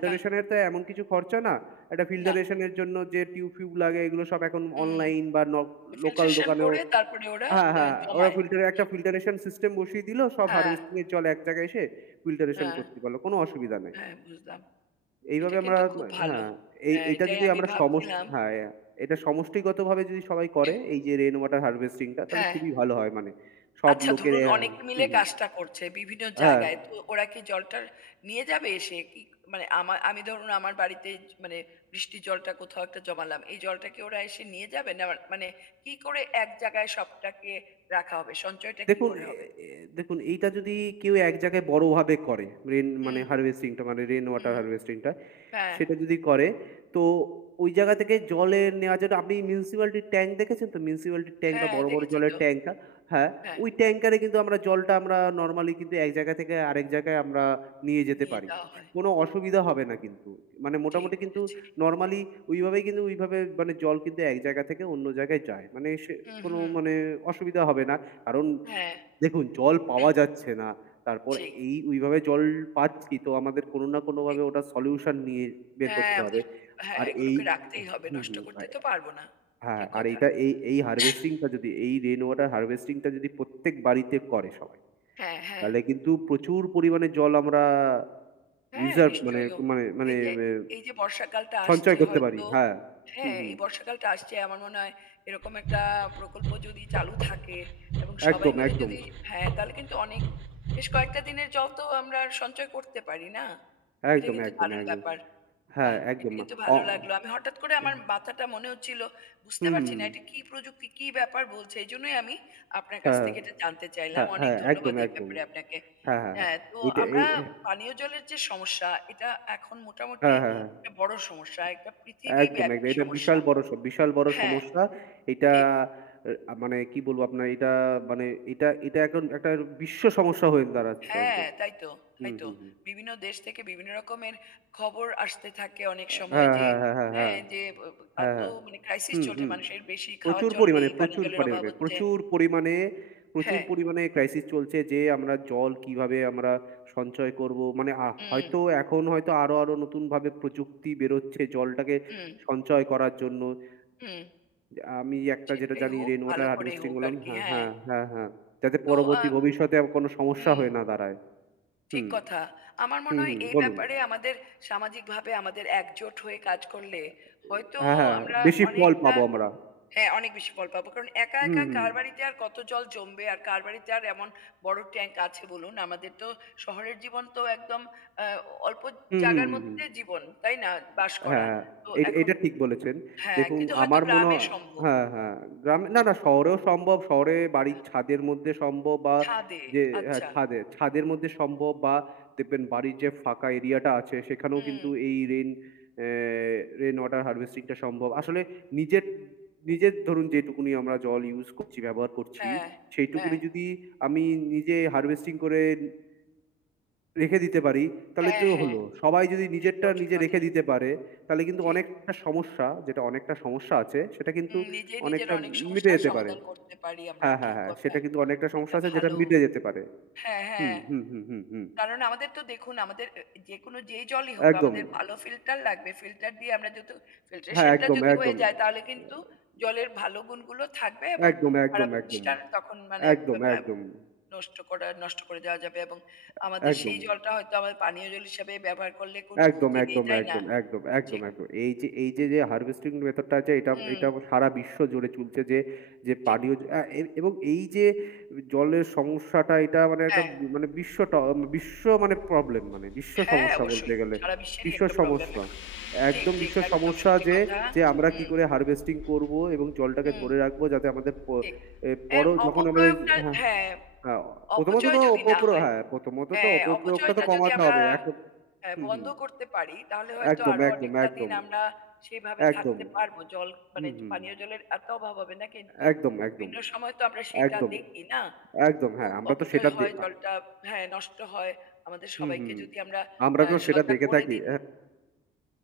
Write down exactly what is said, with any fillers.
ফিল্টারেশনের তো এমন কিছু খরচা না, একটা ফিল্টারেশনের জন্য যে টিউব ফিউব লাগে এগুলো সব এখন হুম। অনলাইন বা ন লোকাল ফিল্ট্রেশন দোকানেও করে তারপরে ওরা হ্যাঁ, আ হ্যাঁ, ওরা জমায়। ফিল্টার একটা ফিল্টারেশন সিস্টেম বসিয়ে দিল, সব হ্যাঁ। হারভেস্টিং এর জল এক জায়গায় এসে ফিল্টারেশন হ্যাঁ। করতে পারল। কোন অসুবিধা নেই। হ্যাঁ, বুঝলাম। এইভাবে এটা আমরা কিন্তু খুব ভালো। হ্যাঁ, এই হ্যাঁ, এইটা এটাই যদি আমি আমরা সমস ভাবছিলাম। হ্যাঁ, এটা সমষ্টিগতভাবে যদি সবাই করে এই যে রেইন ওয়াটার হারভেস্টিং টা তাহলে হ্যাঁ। খুবই ভালো হয় মানে। সব আচ্ছা লোকের ধরুন এ অনেকে মিলে হুম, হুম। কাজটা করছে বিভিন্ন হ্যাঁ। জায়গায়। তো ওরা কি জলটা নিয়ে যাবে এসে? কি মানে আমা আমি ধরুন আমার বাড়িতে মানে বৃষ্টির জলটা কোথাও একটা জমালাম। এই জলটা কি ওরা এসে নিয়ে যাবে? না মানে কি করে এক জায়গায় সবটাকে রাখা হবে? সঞ্চয়টা কি দেখুন করে এ হবে? এ দেখুন এইটা যদি কেউ এক জায়গায় বড়ভাবে করে, রেইন মানে হুম, হারভেস্টিং টা মানে রেইন ওয়াটার হুম। হারভেস্টিং টা হ্যাঁ। সেটা যদি করে তো ওই জায়গা থেকে জলের নেওয়ার জন্য আপনি মিউনিসিপ্যালিটির ট্যাংক দেখেছেন তো? মিউনিসিপ্যালিটির ট্যাংক বা হ্যাঁ, বড়, বড় দেখেছি জলের তো। ট্যাংকার হ্যাঁ, হ্যাঁ। ওই ট্যাংকারে কিন্তু আমরা জলটা আমরা নরমালি কিন্তু এক জায়গা থেকে আরেক জায়গায় আমরা নিয়ে যেতে নিয়ে পারি। যাওয়া হয়। কোন অসুবিধা হবে না কিন্তু। মানে ঠিক মোটামুটি কিন্তু বুঝেছি। নরমালি ওইভাবেই কিন্তু ওইভাবে মানে জল কিন্তু এক জায়গা থেকে অন্য জায়গায় যায়। মানে সে হুম, কোন হুম। মানে অসুবিধা হবে না। কারণ হ্যাঁ। দেখুন জল পাওয়া যাচ্ছে না। তারপর ঠিক। এই ওইভাবে জল পাচ্ছি তো আমাদের কোন না ঠিক। কোনভাবে ওটার সলিউশন নিয়ে বের হ্যাঁ, করতে হবে। আমাদের হ্যাঁ, আর এই এগুলোকে রাখতেই হবে। হুম, নষ্ট হুম, করতে তো পারব না। হ্যাঁ, ঠিক আর কথা। এইটা এই এই হারভেস্টিং টা যদি এই রেইন ওয়াটার হারভেস্টিং টা যদি প্রত্যেক বাড়িতে করে সবাই, হ্যাঁ, হ্যাঁ। তাহলে কিন্তু প্রচুর পরিমাণে জল আমরা হ্যাঁ, রিজার্ভ মানে নিশ্চয়ই ও মানে মানে এই যে এ এই যে বর্ষাকালটা আসছে সঞ্চয় করতে পারি। হয়তো হ্যাঁ। হুম, হ্যাঁ, হুম। এই বর্ষাকালটা আসছে আমার মনে হয় এরকম একটা প্রকল্প যদি চালু থাকে এবং সবাই একদম, মিলে একদম। যদি হ্যাঁ, তাহলে কিন্তু অনেক বেশ কয়েকটা দিনের জল তো আমরা সঞ্চয় করতে পারি না? এটা একদম, কিন্তু একদম, দারুণ একদম। ব্যাপার। হ্যাঁ, বাহ! এটা একদম। কিন্তু অ ভালো লাগলো। আমি হঠাৎ করে আমার মাথাটা মনে হচ্ছিল বুঝতে হুম, পারছি হুম। না এটা কি প্রযুক্তি, কি ব্যাপার বলছে। এজন্যই আমি আপনার কাছ হ্যাঁ, থেকে এটা জানতে চাইলাম। হ্যাঁ, অনেক হ্যাঁ, একদম, ধন্যবাদ এই একদম। ব্যাপারে আপনাকে। হ্যাঁ, হ্যাঁ, হ্যাঁ, তো এইটা আমরা এই পানীয় জলের যে সমস্যা এটা এখন মোটামুটি হ্যাঁ, হ্যাঁ, হ্যাঁ। একটা বড় সমস্যা। একটা একদম, পৃথিবীব্যাপী একদম। এটা সমস্যা। বিশাল বড় স বিশাল বড় হ্যাঁ, সমস্যা। এইটা ঠিক। আ মানে কি বলবো আপনার এটা মানে এটা এটা এখন একটা বিশ্ব সমস্যা হয়ে দাঁড়াচ্ছে হ্যাঁ, একদম। তাই তো, তাই হুম, তো। হুম, হুম। বিভিন্ন দেশ থেকে বিভিন্ন রকমের খবর আসতে থাকে অনেক সময় হ্যাঁ, যে হ্যাঁ, হ্যাঁ, হ্যাঁ, হ্যাঁ, হ্যাঁ। যে ব ব হ্যাঁ, এত হ্যাঁ। মানে ক্রাইসিস হুম, চলছে হুম। মানুষের বেশি খাওয়ার প্রচুর জল পরিমাণে, নেই, পানীয় প্রচুর জলের অভাব পরিমাণে, হচ্ছে। প্রচুর পরিমাণে, প্রচুর হ্যাঁ, পরিমাণে ক্রাইসিস চলছে যে আমরা জল কিভাবে আমরা সঞ্চয় করব। মানে আ হুম, হয়তো এখন হয়তো আরো, আরো নতুনভাবে প্রযুক্তি বেরোচ্ছে জলটাকে হুম, সঞ্চয় করার জন্য। হুম। আমি একটা যেটা সেটাই জানি হোক, রেইন ভালো ওয়াটার করে হারভেস্টিং হোক বললাম আরকি। হ্যাঁ, হ্যাঁ। হ্যাঁ, হ্যাঁ, হ্যাঁ। যাতে তো আ পরবর্তী ভবিষ্যতে আর কোনো সমস্যা হুম। হয়ে না দাঁড়ায়। ঠিক হুম, কথা। আমার মনে হুম, হয় হুম, এই বলুন। ব্যাপারে আমাদের সামাজিকভাবে আমাদের একজোট হয়ে কাজ করলে হয়তো হ্যাঁ, হ্যাঁ, আমরা বেশি ফল অনেকটা পাবো আমরা। হ্যাঁ, অনেক বেশি ফল পাবো। কারণ একা, হুম, একা হুম। কার বাড়িতে আর কত জল জমবে? আর কার বাড়িতে আর এমন বড় ট্যাঙ্ক আছে বলুন? আমাদের তো শহরের জীবন তো একদম আ অল্প হুম, হুম, জায়গার হুম, হুম। মধ্যে জীবন, তাই না? বাস করা। হ্যাঁ, তো এটা এখন এটা ঠিক বলেছেন। হ্যাঁ, দেখুন কিন্তু হয়তো আমার মনে গ্রামে হয় সম্ভব। হ্যাঁ, হ্যাঁ, গ্রামে না, না শহরেও সম্ভব। শহরে বাড়ির হ্যাঁ, ছাদের মধ্যে সম্ভব বা ছাদে, যে হ্যাঁ, আচ্ছা। ছাদে ছাদের মধ্যে সম্ভব বা দেখবেন বাড়ির যে ফাঁকা এরিয়াটা আছে সেখানেও হুম, কিন্তু এই রেইন অ্যা রেইন ওয়াটার হারভেস্টিং টা সম্ভব। আসলে নিজের নিজের ধরুন যেটুকুনি আমরা জল ইউজ করছি, ব্যবহার করছি, হ্যাঁ, হ্যাঁ, সেইটুকুনি যদি আমি নিজে হারভেস্টিং করে রেখে দিতে পারি, তাহলে হ্যাঁ, তো হ্যাঁ, হলো। সবাই যদি নিজেরটা সেটাও ঠিক নিজে রেখে কথা। দিতে পারে, তাহলে কিন্তু ঠিক। অনেকটা সমস্যা, যেটা অনেকটা সমস্যা আছে, সেটা কিন্তু হুম, নিজে, নিজের অনেকটা অনেক মিটে সমস্যার যেতে পারে। সমাধান করতে পারি আমরা। হ্যাঁ, হ্যাঁ, ঠিক হ্যাঁ, কথা। সেটা কিন্তু অনেকটা সমস্যা এটা আছে যেটা ভালো। মিটে যেতে পারে। হ্যাঁ, হুম, হ্যাঁ। হুম, হুম, হুম, হুম। কারণ আমাদের তো দেখুন আমাদের এ যেকোনো যেই জলই হোক একদম। আমাদের ভালো ফিল্টার লাগবে। ফিল্টার দিয়ে আমরা যত হ্যাঁ, ফিল্ট্রেশন টা একদম, যদি হয়ে একদম। যায় তাহলে কিন্তু জলের ভালো গুণগুলো থাকবে এবং একদম, একদম, খারাপ একদম। জিনিসটা তখন মানে একদম, ব্যা একদম। নষ্ট করা নষ্ট করে দেওয়া যাবে এবং আমাদের একদম। সেই জলটা হয়তো আমাদের পানীয় জল হিসাবে ব্যবহার করলে কোনো একদম, ক্ষতি নেই, একদম, তাই না? একদম, একদম, একদম, ঠিক। একদম। এই যে এই যে, যে হারভেস্টিং মেথডটা আছে এটা হুম, এটা সারা বিশ্ব জুড়ে চলছে যে, যে ঠিক। পানীয় জ আ এ এবং এই যে জলের সমস্যাটা এটা মানে একটা হ্যাঁ, বি মানে বিশ্ব ট বিশ্ব মানে প্রবলেম মানে বিশ্ব হ্যাঁ, সমস্যা বলতে অবশ্যই। গেলে। সারা বিশ্বেরই বিশ্ব একটা প্রবলেম সমস্যা। এটা। ঠিক, একদম ঠিক। বিশ্ব একদম সমস্যা সত্যি যে, কথা। যে আমরা কি হুম, করে হারভেস্টিং করব এবং জলটাকে হুম, ধরে রাখবো যাতে আমাদের প ঠিক। এ এর পর যখন আমাদের অপপ্রয়োগটা হ্যাঁ। হ্যাঁ, হ্যাঁ, প্রথমত অপচয় তো যদি না অপপ্র হয় হ্যাঁ, প্রথমত তো হ্যাঁ, অপপ্রয়োগটা তো অপচয়টা যদি কমাতে আমরা হবে। এখন হ্যাঁ, হুম, বন্ধ হুম। করতে পারি তাহলে হয়তো একদম, আরো একদম, অনেকটা দিন একদম, আমরা সেভাবে একদম। থাকতে পারবো। জল মানে হুম, হুম। পানীয় জলের এত অভাব হবে না কিন্তু একদম, একদম, বিভিন্ন সময় তো আমরা সেটা একদম, দেখি না? একদম। খুব হ্যাঁ, আমরা তো অপচয় সেটা দে হয় আ জলটা হ্যাঁ, নষ্ট হয়। আমাদের হুম, সবাইকে হুম। যদি আমরা আমরা আ তো সেটা দেখে সজাগ করে থাকি। দিই হ্যাঁ।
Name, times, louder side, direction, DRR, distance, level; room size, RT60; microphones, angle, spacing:
voice 1, 0.0-1.6 1.9-6.8 7.5-11.9 12.2-12.7 13.0-13.9 15.2-16.5 16.8-18.0 18.3-18.7 19.0-23.3 23.8-24.6 25.0-25.1 26.4-26.7 38.9-45.1 45.9-46.5 46.9-47.3 47.6-52.7 53.1-57.6 57.8-58.5 58.9-61.5 61.8-68.0 68.3-68.6 69.2-70.7 71.1-75.9 76.2-76.4 77.0-77.4 78.1-78.7 79.6-81.4 81.6-83.3 83.6-84.5 85.6-88.0 88.7-90.7 91.7-92.8 93.2-93.6 98.2-99.0 104.0-105.0 105.7-106.9 109.6-110.1 113.0-113.3 114.2-115.4 116.0-116.5 116.8-117.4 120.2-120.7 122.3-124.9 125.3-125.9 126.2-131.3 132.2-132.7 136.3-137.4 138.2-138.5 139.1-139.6 140.2-142.9 143.3-146.6 147.0-152.2 152.5-153.5 154.8-158.3 158.6-161.2 161.9-162.2 163.1-163.8 167.4-167.5 167.8-169.5 171.4-171.9 179.1-179.7 181.2-181.6 181.9-182.2 182.6-183.0 183.4-184.5 184.8-189.2 189.7-192.0 192.4-195.6 196.0-198.4 198.7-199.3 199.6-202.6 202.9-205.9 207.2-207.9 208.2-211.0 211.3-214.6 215.0-216.4 217.2-219.9 220.6-221.7 224.4-224.8 227.5-228.4 231.2-232.2 233.0-233.9 236.6-237.0 239.4-250.1 250.4-254.2 254.6-255.5 255.9-257.5 257.7-261.4 261.8-263.3 264.0-264.3 264.7-267.0 267.3-268.0 268.8-269.1 270.2-271.4 272.4-272.9 273.8-274.2 275.8-276.5 277.4-277.8 278.5-280.1 282.2-282.7 283.2-284.6, right 9 dB, 55° right, 18 dB, 1.0 m, -26 dB
voice 2, 4.8-5.1 6.0-8.4 8.8-8.9 10.5-10.8 12.6-12.8 13.9-14.6 15.5-16.5 16.9-18.3 20.6-20.8 22.3-22.6 23.9-31.6 31.9-37.6 37.9-38.9 39.2-39.3 43.0-43.2 44.4-44.6 45.5-45.8 51.5-52.4 53.4-53.6 58.2-58.9 60.9-61.1 66.3-66.8 68.6-69.0 70.0-70.1 71.3-71.5 74.3-74.4 75.8-76.4 76.8-79.3 79.9-80.2 81.0-81.2 85.2-85.7 88.7-89.6 90.0-90.4 90.7-92.5 93.1-97.7 98.0-100.3 100.8-103.6 104.2-105.2 105.8-106.0 106.4-113.1 113.6-115.8 116.3-120.4 121.0-121.8 122.2-123.4 124.3-124.6 125.5-125.6 131.0-132.0 132.2-132.5 132.9-136.7 137.1-142.0 143.4-143.7 148.2-148.5 152.1-152.4 154.0-154.3 155.7-157.7 158.9-159.3 160.4-160.7 161.9-169.2 169.9-181.5 181.8-182.3 183.2-184.7 189.2-190.3 194.5-194.9 202.3-202.8 203.1-203.4 208.2-208.7 209.8-209.9 211.7-211.8 214.5-216.2 216.8-217.3 217.7-218.0 218.8-219.3 220.2-220.8 221.8-229.2 229.6-231.3 231.7-233.1 233.5-233.6 234.3-239.4 239.9-240.4 241.1-241.2 243.7-244.1 250.1-250.3 253.1-255.1 256.1-257.0 257.3-257.7 258.1-258.3 260.0-260.3 261.4-261.5 262.1-263.8 264.5-265.6 266.3-268.0 268.6-271.7 272.1-272.6 272.9-275.9 276.4-278.3 279.0-281.6 281.9-283.1 283.4-283.8 284.1-284.4, left 7 dB, 45° left, 16 dB, 1.1 m, -32 dB
sound 1, 95.4-101.3, right 11 dB, 80° right, 1.3 m, -33 dB
sound 2, 250.5-264.7, left 9 dB, 70° left, 1.6 m, -45 dB
23.0 x 22.0 x 9.2 m, 1.1 s
cardioid pair, 90°, 20 cm